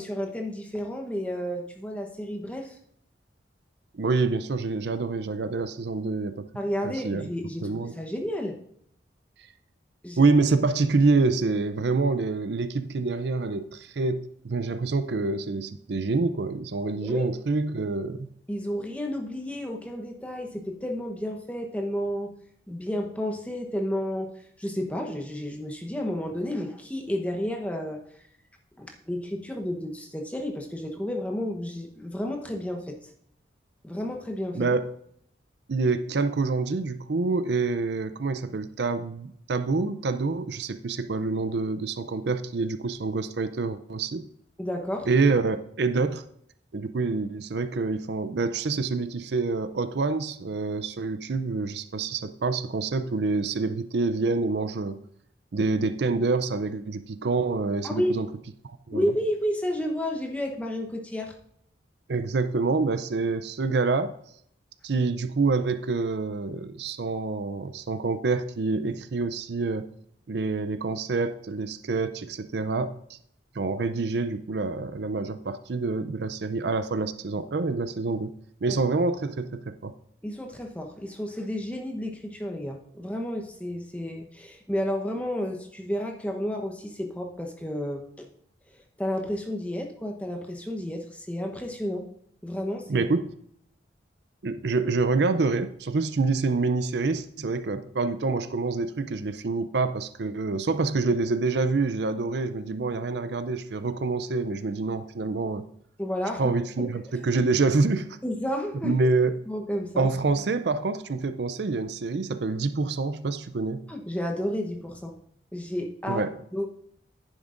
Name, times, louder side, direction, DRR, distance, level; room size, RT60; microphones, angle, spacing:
voice 1, 0.0-2.8 6.5-8.6 10.0-10.2 17.0-17.3 18.5-22.3 22.7-24.3 24.6-28.0 28.8-33.1 33.8-34.7 44.6-45.1 57.8-58.2 58.9-61.3 78.7-78.8 80.2-88.3 88.7-92.1 92.4-93.1 106.0-106.9 108.2-109.0 109.5-110.1 113.9-115.1 115.5-116.3 116.5-116.7, equal, 5° left, 2 dB, 0.9 m, -31 dB
voice 2, 3.9-6.4 6.8-7.3 7.6-8.0 10.2-18.3 34.5-34.8 35.7-44.3 45.1-46.2 46.7-55.0 55.5-58.3 58.6-59.1 62.1-64.1 64.8-69.9 70.3-73.2 73.5-78.3 78.6-79.9 92.9-93.3 94.4-105.6 106.4-108.1 108.8-109.3 110.0-113.8 116.1-116.4, right 3 dB, 60° right, 11 dB, 0.5 m, -27 dB
11.0 x 9.8 x 2.5 m, 0.69 s
head